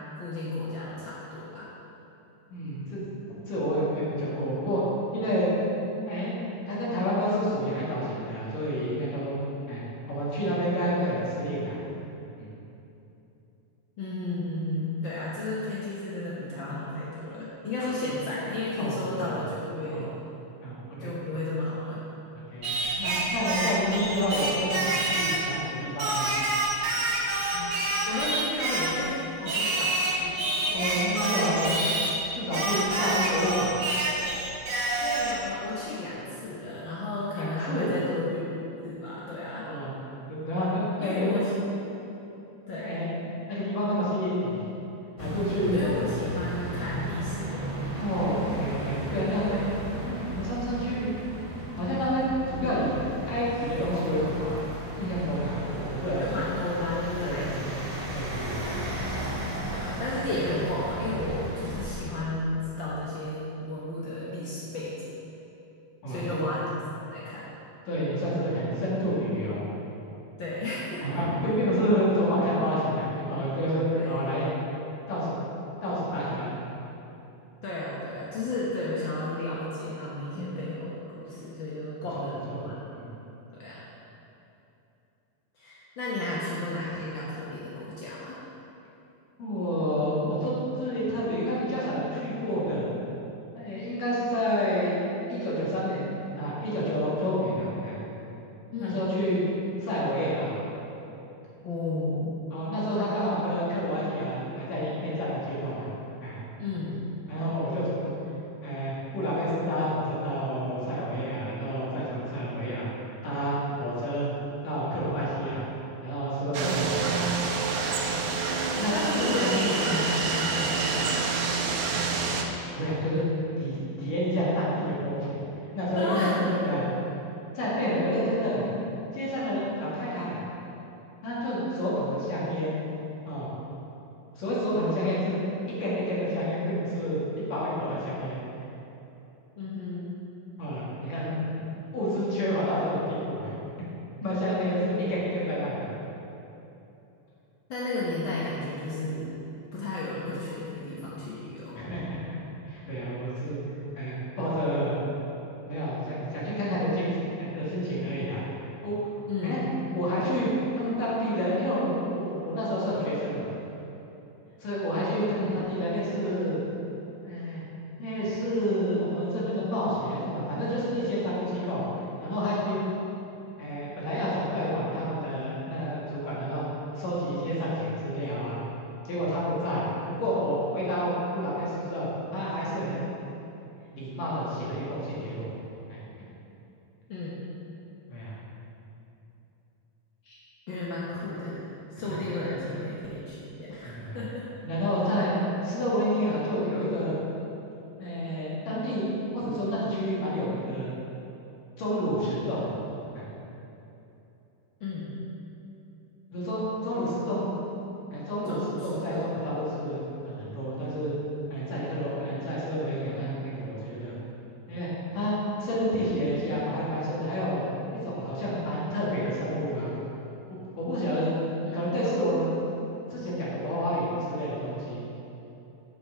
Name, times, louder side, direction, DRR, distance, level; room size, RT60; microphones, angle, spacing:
voice 1, 0.2-1.7 14.0-20.1 21.0-22.0 27.5-30.4 35.0-38.5 38.8-39.7 41.0-41.5 42.7-43.0 45.7-48.0 49.5-50.1 56.2-57.8 58.6-58.9 59.7-65.0 66.1-66.7 67.1-67.5 70.4-71.2 73.9-74.2 77.6-82.7 83.5-83.8 85.6-88.4 98.7-99.0 101.6-102.3 106.6-107.0 116.6-116.9 118.9-121.7 126.0-126.6 139.6-140.2 141.2-141.7 144.8-145.2 147.7-149.3 149.7-151.8 159.3-159.7 165.3-165.7 187.1-187.4 190.2-190.4 190.7-194.5 204.8-205.2 208.4-209.2 221.6-221.9, left 2 dB, 60° left, -6 dB, 1.2 m, -33 dB
voice 2, 2.5-3.0 3.3-4.8 5.1-5.5 6.1-6.4 6.7-9.4 9.7-9.8 10.1-11.8 12.4-12.5 18.8-19.5 19.9-20.1 20.6-21.1 22.5-26.3 30.6-31.7 32.3-33.8 37.4-37.9 39.6-39.9 40.3-41.4 42.7-43.1 43.5-44.6 45.2-45.7 48.0-49.5 50.0-51.1 51.8-53.0 53.2-54.6 55.0-56.2 57.2-57.5 58.1-58.6 59.2-59.3 66.0-66.4 67.9-69.6 71.0-74.5 75.1-75.3 75.8-76.5 80.3-80.5 82.2-82.6 82.9-83.1 89.4-92.9 93.5-94.9 95.3-98.0 98.8-99.4 99.8-100.6 102.5-105.9 106.2-106.4 107.3-108.1 108.6-112.9 113.2-114.3 114.6-115.6 116.0-117.3 118.5-119.7 121.9-122.1 122.6-123.3 123.6-125.4 125.7-126.8 127.5-128.7 129.1-130.4 131.2-132.8 133.3-133.5 134.4-135.4 135.8-137.2 137.5-138.4 140.6-141.4 141.9-143.5 144.2-145.9 151.8-152.2 152.7-153.6 154.0-155.0 155.7-158.4 158.8-159.1 159.4-159.6 159.9-160.5 160.7-163.5 164.6-166.6 167.2-167.7 168.0-171.8 172.2-172.8 173.6-176.7 176.9-178.6 179.1-179.8 180.1-183.1 183.9-185.5 185.9-186.0 188.1-188.3 192.0-192.2 193.8-194.2 194.6-195.3 195.6-197.1 198.0-200.9 201.8-202.8 203.1-203.3 206.3-207.5 208.1-211.1 211.5-214.2 214.7-217.7 217.9-219.9 220.5-221.3 221.7-222.6 223.1-225.0, equal, 85° left, -7 dB, 3.9 m, -29 dB
Singing, 22.6-25.5 26.0-29.0 29.5-32.2 32.5-35.4, right 2 dB, 50° right, 1.4 m, -28 dB
sound 1, 45.2-62.0, right 1 dB, 25° right, 0.6 m, -35 dB
sound 2, 116.5-122.4, right 4 dB, 80° right, 2.3 m, -27 dB
8.4 x 6.7 x 6.6 m, 2.9 s
omnidirectional pair, 3.7 m